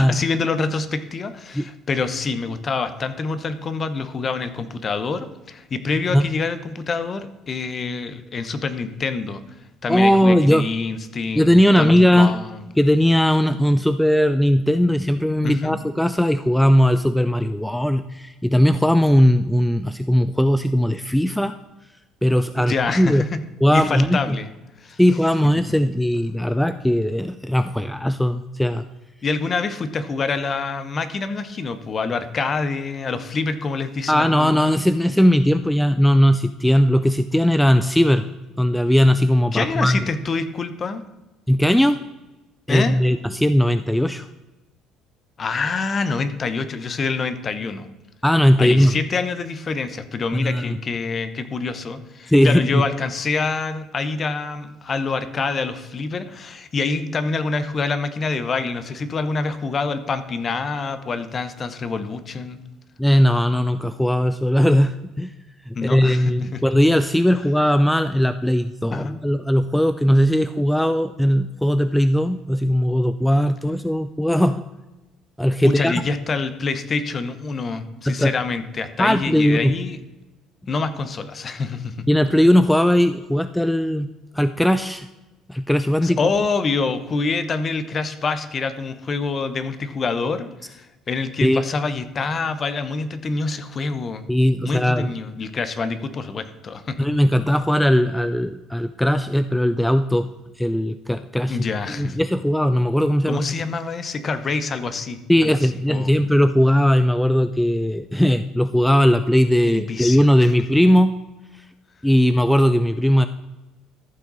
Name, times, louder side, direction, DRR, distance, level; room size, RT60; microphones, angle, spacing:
voice 1, 0.0-9.4 9.8-12.6 15.4-15.8 22.6-23.4 23.7-24.5 24.8-25.0 29.2-34.6 39.5-41.0 42.7-43.0 45.4-47.9 48.6-62.6 65.8-66.6 68.9-69.2 75.6-80.0 80.7-82.1 86.0-94.2 94.6-97.1 101.5-102.2 103.2-106.1 109.7-110.5, left 4 dB, 35° left, 12 dB, 0.9 m, -26 dB
voice 2, 9.9-10.7 11.4-12.4 12.8-21.5 22.2-23.2 23.6-24.4 25.0-28.9 34.1-38.3 38.6-40.0 41.5-42.0 42.7-44.3 48.2-49.0 50.3-50.8 52.3-52.8 63.0-65.3 65.7-74.7 75.4-76.0 78.1-78.3 79.0-79.8 82.1-84.1 84.3-85.1 85.5-86.2 91.4-91.6 94.3-95.1 97.0-100.3 100.6-101.6 102.0-103.4 105.3-111.1 112.0-113.3, equal, 5° left, 11 dB, 0.4 m, -18 dB
14.0 x 6.0 x 4.1 m, 1.1 s
supercardioid pair, 95°, 0 cm